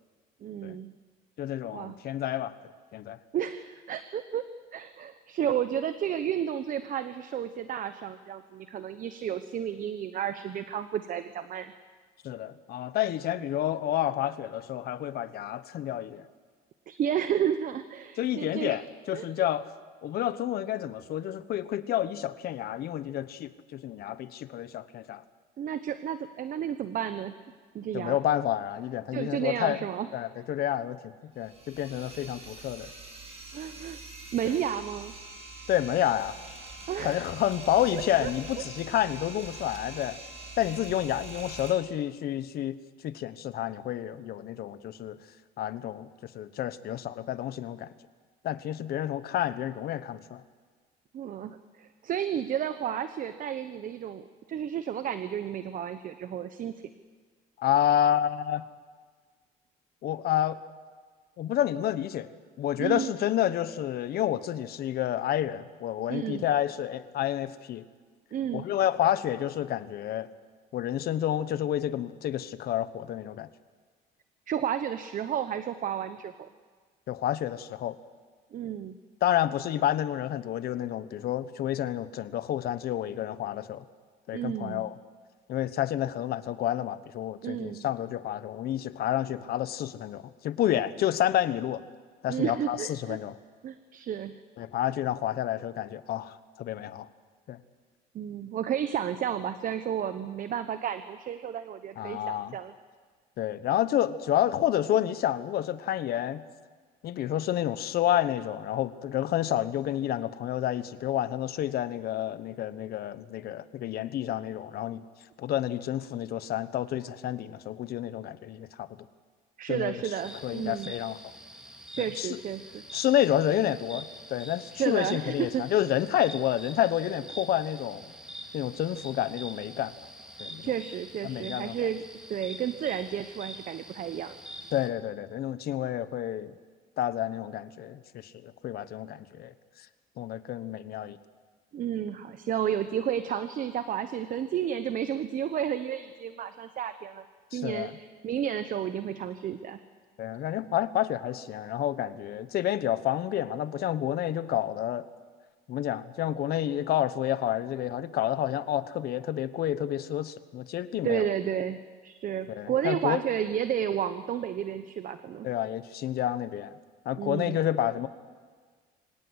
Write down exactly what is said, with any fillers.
对，嗯，就这种哇。天灾吧，对，天灾。是，我觉得这个运动最怕就是受一些大伤，这样子你可能一是有心理阴影，二是这康复起来比较慢。是的啊，但以前比如偶尔滑雪的时候，还会把牙蹭掉一点，天呐，就一点这这个点，就是叫我不知道中文该怎么说，就是会会掉一小片牙，英文就叫 chip，就是你牙被 chip 了一小片下来。那这那怎哎那那个怎么办呢？你这牙就没有办法呀，一点它一点就就那多太，样是吗？对对，就这样，就挺对，就变成了非常独特的，门牙吗？对门牙呀，感觉很薄一片，你不仔细看你都弄不出来，对。但你自己用牙用舌头去去去去舔舐它，你会有有那种就是啊那种就是这儿比较少了块东西那种感觉。但平时别人从看，别人永远看不出来。嗯，所以你觉得滑雪带给你的一种，就是是什么感觉？就是你每次滑完雪之后的心情。啊，我啊，我不知道你能不能理解。我觉得是真嗯的，就是因为我自己是一个 I 人，我我 M B T I 是 嗯 I N F P，我认为嗯滑雪就是感觉我人生中就是为这个这个时刻而活的那种感觉。是滑雪的时候，还是说滑完之后？就滑雪的时候，嗯当然不是一般那种人很多，就那种比如说去威森那种整个后山只有我一个人滑的时候，对，跟朋友，嗯因为他现在很多缆车关了嘛，比如说我最近上周去滑的时候，我们一起爬上去，爬了四十分钟，就不远，就三百米路，但是你要爬四十分钟，嗯，是。对，爬上去然后滑下来的时候感觉啊、特别美好，对嗯，我可以想象吧，虽然说我没办法感同身受，但是我觉得可以想啊。象。对，然后就主要或者说你想，如果是攀岩，你比如说是那种室外那种，然后人很少，你就跟一两个朋友在一起，比如晚上都睡在那个那个那个那个那个岩壁上那种，然后你不断的去征服那座山，到最山顶的时候，估计就那种感觉应该差不多，就是的，那个是的，时刻应该非常好。嗯，对，确实是确实室内主要人有点多，对，但是趣味是的。性肯定也强，就是人太多了，人太多有点破坏那种那种征服感、那种美感吧，对，那种确实确很美实还是那种感觉。对跟自然接触还是感觉不太一样。对对对对，那种敬畏会大自然那种感觉，确实会把这种感觉弄得更美妙一点。嗯，好，希望我有机会尝试一下滑雪，可能今年就没什么机会了，因为已经马上夏天了。今年、是的，明年的时候我一定会尝试一下。对，感觉滑滑雪还行，然后感觉这边比较方便嘛，那不像国内就搞得怎么讲，就像国内高尔夫也好，还是这个也好，就搞得好像哦特别特别贵，特别奢侈，我其实并没有。对对对，是对，国内滑但国雪也得往东北那边去吧？可能。对啊，也去新疆那边，啊，国内就是嗯把什么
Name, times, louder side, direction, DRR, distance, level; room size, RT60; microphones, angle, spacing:
voice 1, 0.4-0.9 1.7-2.0 3.3-4.4 4.7-11.7 16.9-18.8 19.1-19.5 25.6-27.4 27.7-28.2 29.1-30.1 33.5-34.0 34.3-35.1 36.9-37.2 38.2-38.3 51.1-56.7 62.8-63.1 66.1-66.5 68.3-68.7 74.5-76.5 78.5-79.0 84.3-84.9 87.4-87.8 92.3-93.2 93.6-94.3 98.1-102.7 119.6-121.0 121.9-122.8 124.7-125.7 130.6-132.0 132.3-134.4 141.7-147.2 147.5-149.8 161.0-165.5 167.2-167.6, right 9 dB, 55° right, 11 dB, 1.1 m, -32 dB
voice 2, 1.4-2.5 2.9-3.2 12.2-16.2 18.2-19.7 20.0-25.2 27.9-29.8 30.1-32.9 34.4-34.6 35.7-36.4 37.0-40.2 40.6-42.8 43.0-45.2 45.6-46.1 46.3-47.9 48.4-50.4 57.6-58.6 60.0-60.6 61.4-62.3 62.6-67.8 68.5-70.3 70.7-73.5 77.1-78.0 79.2-83.8 84.3-84.9 85.5-91.8 92.2-93.4 94.6-97.1 97.5-97.6 102.0-102.6 103.4-106.4 107.0-115.0 115.4-118.9 119.7-120.0 120.4-121.2 122.0-122.4 122.9-128.0 128.5-129.9 130.4-130.7 131.2-131.8 134.7-136.5 137.0-139.5 140.2-141.2 147.5-147.9 150.2-155.0 155.7-161.2 162.5-163.2 165.4-166.8 167.0-168.1, left 12 dB, 65° left, 14 dB, 1.2 m, -29 dB
sound 1, 31.4-41.7, right 2 dB, 35° right, 7.8 m, -44 dB
sound 2, 120.2-134.9, equal, 5° right, 2.9 m, -45 dB
25.5 x 18.0 x 8.2 m, 1.5 s
cardioid pair, 110°, 17 cm